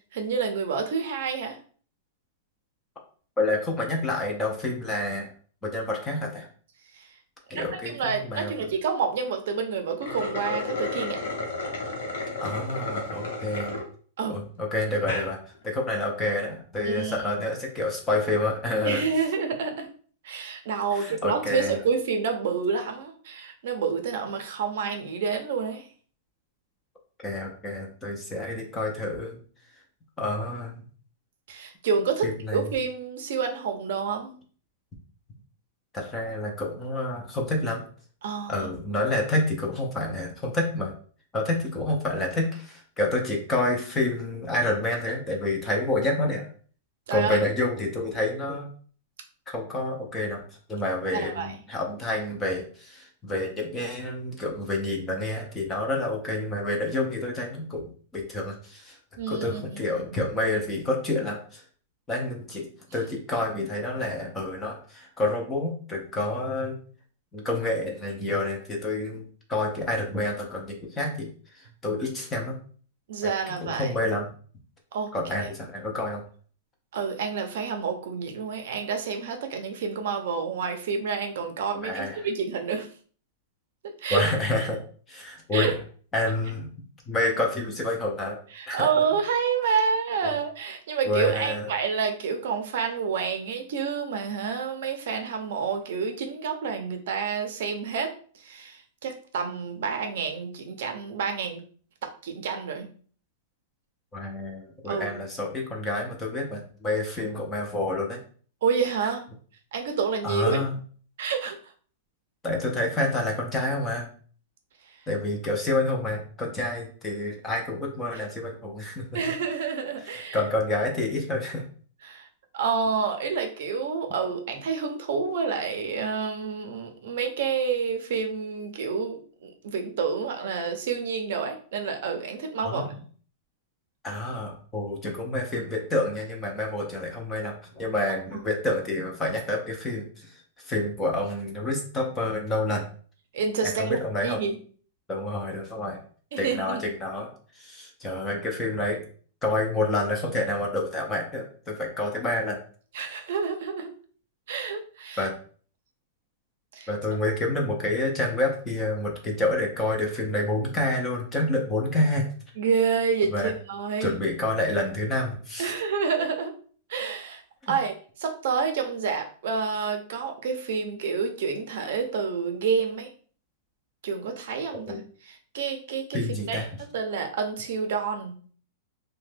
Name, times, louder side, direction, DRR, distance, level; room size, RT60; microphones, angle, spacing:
voice 1, 0.1-1.6 7.0-7.1 7.5-7.7 7.9-11.2 14.2-14.4 16.9-17.4 18.8-19.9 20.2-25.9 31.5-34.4 38.2-39.1 47.1-47.4 51.1-51.6 59.2-60.2 73.1-73.9 74.9-75.1 75.4-75.5 76.9-82.9 83.8-84.2 85.5-85.7 88.5-98.1 98.4-101.6 102.0-102.9 104.9-105.1 108.6-109.2 109.7-110.6 111.2-111.6 119.1-120.4 122.0-122.3 122.5-132.8 138.3-138.5 143.3-144.6 146.3-146.8 152.9-153.9 154.5-155.3 156.7-156.9 162.6-164.2 165.6-166.5 166.9-173.1 174.0-178.4, right 5 dB, 60° right, 5 dB, 0.5 m, -28 dB
voice 2, 3.4-5.3 5.6-6.5 7.5-8.5 12.4-13.8 14.3-19.0 21.0-21.8 27.2-29.4 30.2-30.8 32.2-32.6 35.9-37.8 38.5-40.9 41.3-46.5 47.1-48.7 49.5-50.4 50.7-59.0 59.3-61.6 62.1-66.8 67.3-71.3 71.6-72.6 73.2-74.3 75.1-76.2 81.8-82.3 84.1-84.8 85.1-85.8 86.1-86.7 87.1-88.4 88.7-88.9 90.2-90.3 91.0-91.7 104.1-108.2 109.0-109.1 110.2-110.7 112.4-114.1 115.1-119.1 120.1-121.6 132.6-132.9 134.0-142.9 143.6-144.4 145.1-146.0 146.4-147.3 147.6-149.0 149.4-152.6 155.2-155.4 156.9-162.3 163.3-163.5 164.0-165.7 167.6-167.8 174.7-175.0 176.1-176.7, left 2 dB, 10° left, 1 dB, 0.5 m, -28 dB
sound 1, 9.9-13.8 14.3-14.4 14.9-15.3, left 2 dB, 75° left, 0.8 m, -32 dB
2.9 x 2.1 x 3.2 m, 0.43 s
supercardioid pair, 175°, 0 cm